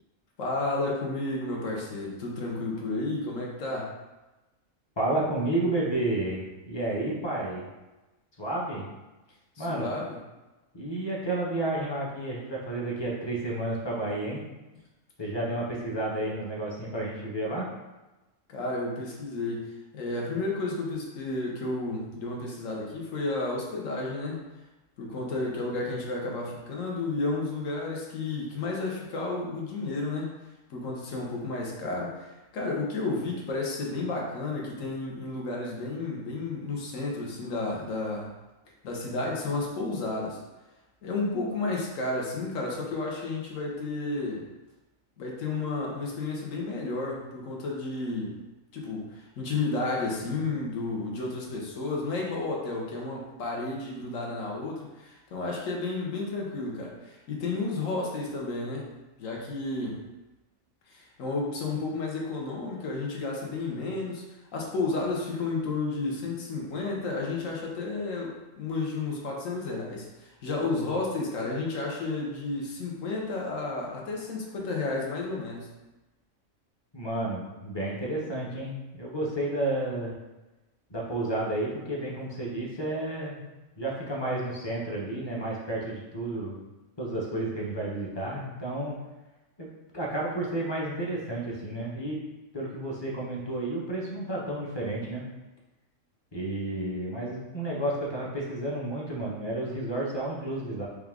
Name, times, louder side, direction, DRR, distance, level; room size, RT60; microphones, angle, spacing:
voice 1, 0.4-3.9 9.6-10.1 18.5-19.6 19.9-24.4 25.0-30.3 30.7-38.3 38.8-40.4 41.0-44.4 45.2-48.4 48.7-58.9 59.2-60.0 60.9-75.7, left 3 dB, 75° left, -2 dB, 1.3 m, -32 dB
voice 2, 5.0-7.7 8.4-8.9 9.6-9.9 10.7-14.4 15.2-17.7 76.9-80.2 80.9-83.4 83.8-86.6 87.0-88.9 89.6-89.7 89.9-92.2 92.5-95.2 96.3-100.9, right 2 dB, 25° left, -4 dB, 0.6 m, -31 dB
4.9 x 2.4 x 3.5 m, 1.1 s
omnidirectional pair, 1.4 m